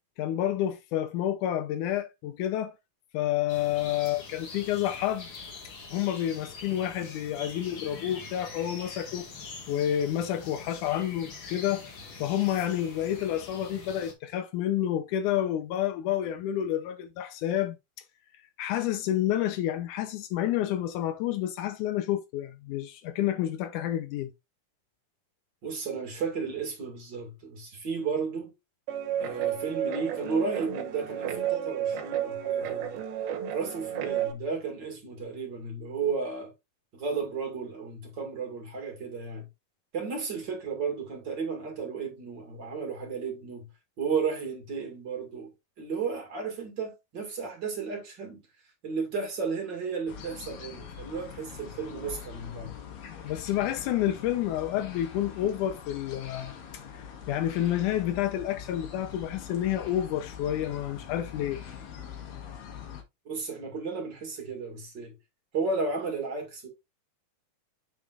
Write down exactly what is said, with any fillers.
كان برضه في في موقع بناء وكده، فكان في كذا حد هم بي ماسكين واحد بي عايزين يضربوه وبتاع، فهو مسكه ومسك وحاش عنه كده، فهم يعني بقية العصابة دي بدأت تخاف منه وكده، وب وبقوا يعملوا للراجل ده حساب. حاسس إن أنا ش يعني حاسس مع إني ما ش ما سمعتوش، بس حاسس إن أنا شُفته يعني، مش أكنك مش بتحكي حاجة جديدة. بُص، أنا مش فاكر الاسم بالضبط، بس في برضه آآ فيلم ليه كان قريب من ده، كان ألفين وتلاتة وعشرين أو حاجة كده، Wrath of Man ده كان اسمه تقريبًا، اللي هو غضب رجل أو انتقام رجل حاجة كده يعني. كان نفس الفكرة برضه، كان تقريبًا قتلوا ابنه أو عملوا حاجة لابنه وهو رايح ينتقم برضه، اللي هو عارف أنت نفس أحداث الأكشن اللي بتحصل هنا هي اللي بتحصل هنا، فاللي هو تحس الفيلم نسخة من بعض. بس باحس إن الفيلم أوقات بيكون over في ال يعني في المشاهد بتاعة الأكشن بتاعته، باحس إن هي over شوية، ما مش عارف ليه. بُص، إحنا كلنا بنحس كده، بس هو لو عمل العكس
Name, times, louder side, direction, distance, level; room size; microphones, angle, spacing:
voice 1, 0.2-2.7 3.1-5.3 5.9-9.3 9.7-11.9 12.2-17.8 18.6-24.3 53.2-56.5 56.9-61.6, left 11 dB, 90° left, 1.7 m, -29 dB
sound 1, 3.5-14.1, left 4 dB, 45° left, 1.7 m, -44 dB
voice 2, 25.6-28.5 29.2-32.9 33.5-36.5 36.9-39.5 39.9-43.6 44.0-45.5 45.8-48.4 48.8-52.7 63.3-65.1 65.5-66.7, right 5 dB, 35° right, 2.0 m, -33 dB
Guitar, 28.9-34.3, right 10 dB, 80° right, 3.2 m, -32 dB
sound 2, 50.1-63.0, left 8 dB, 65° left, 2.8 m, -43 dB
7.4 x 7.0 x 2.5 m
omnidirectional pair, 4.5 m